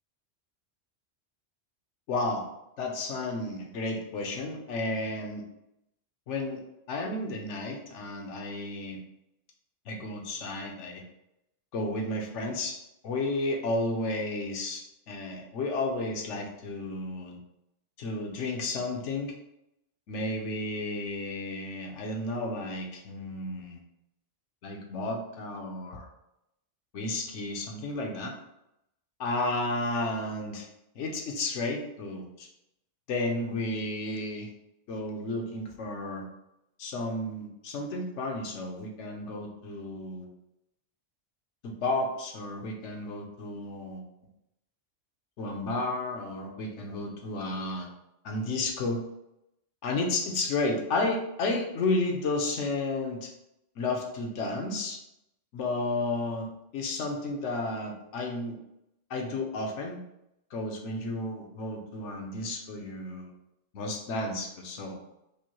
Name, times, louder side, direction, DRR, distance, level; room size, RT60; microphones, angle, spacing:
voice 1, 2.1-2.4 2.8-5.4 6.3-6.6 6.9-9.0 9.9-11.0 11.7-12.7 13.0-17.4 18.0-19.3 20.1-23.8 24.6-26.1 26.9-28.3 29.2-30.7 30.9-32.5 33.1-34.5 34.9-36.3 36.8-40.3 41.6-44.0 45.4-47.9 48.2-49.0 49.8-53.3 53.8-55.0 55.5-58.6 59.1-60.0 60.5-63.3 63.7-65.0, left 2 dB, 75° left, 2 dB, 1.1 m, -32 dB
5.2 x 2.1 x 3.0 m, 0.84 s
omnidirectional pair, 1.2 m